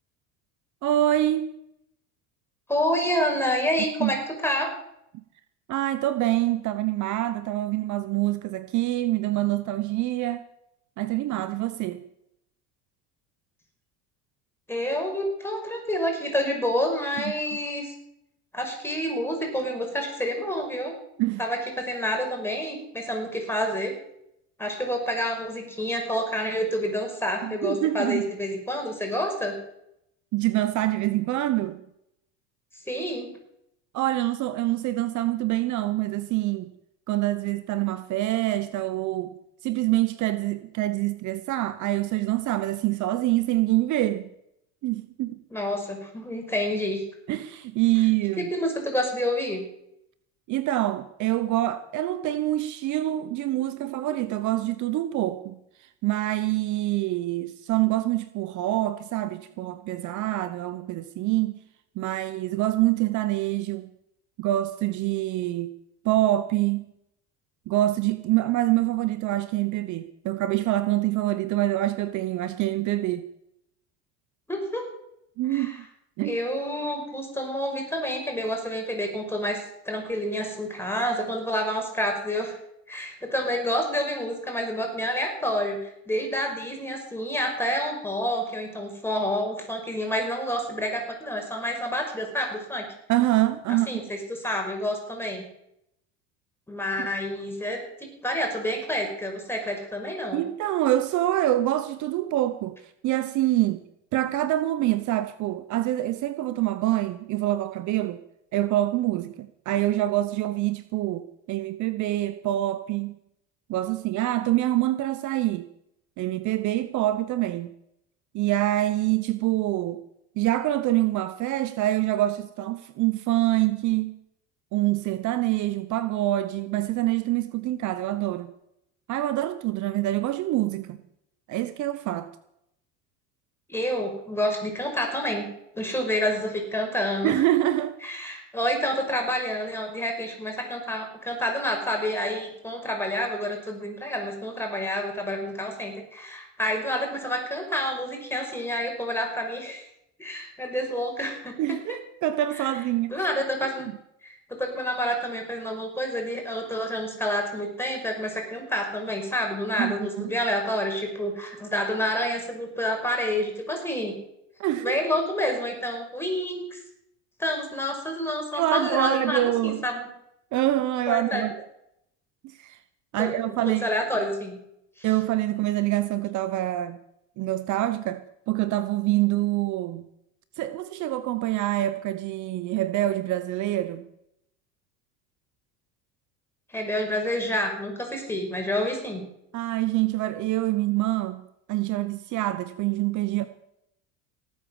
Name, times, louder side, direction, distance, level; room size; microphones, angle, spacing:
voice 1, 0.8-1.5 4.0-4.1 5.7-10.4 11.0-12.1 21.2-21.4 27.4-28.2 30.3-31.8 33.9-36.7 37.1-39.4 39.6-44.3 44.8-45.4 47.3-48.5 50.5-55.6 56.0-61.5 62.0-63.9 64.4-65.8 66.0-66.9 67.7-73.3 75.4-75.8 76.2-76.4 93.1-94.0 100.3-102.8 103.0-103.8 104.1-108.2 108.5-113.2 113.7-115.7 116.2-117.7 118.3-120.0 120.4-124.2 124.7-128.5 129.1-131.0 131.5-132.3 137.2-138.0 151.6-153.1 159.8-160.3 164.6-165.0 168.5-169.8 170.5-171.5 172.4-172.8 173.1-173.9 175.0-177.0 177.4-180.0 180.6-184.1 189.5-191.4 191.7-193.5, right 15 dB, 55° right, 1.0 m, -25 dB
voice 2, 2.7-4.7 14.7-17.9 18.5-20.9 21.4-23.9 24.6-29.6 32.9-33.3 45.5-47.0 48.4-49.6 74.5-74.8 75.5-75.8 76.2-82.6 82.9-92.9 93.9-95.4 96.7-100.4 133.7-135.5 135.8-137.4 138.0-149.9 150.2-151.6 152.5-152.7 153.1-153.9 154.2-164.2 164.8-166.8 167.4-170.1 171.1-171.4 173.2-173.3 173.7-174.6 175.0-175.1 186.7-189.2, equal, 5° left, 5.6 m, -28 dB
18.5 x 8.8 x 7.2 m
supercardioid pair, 105°, 36 cm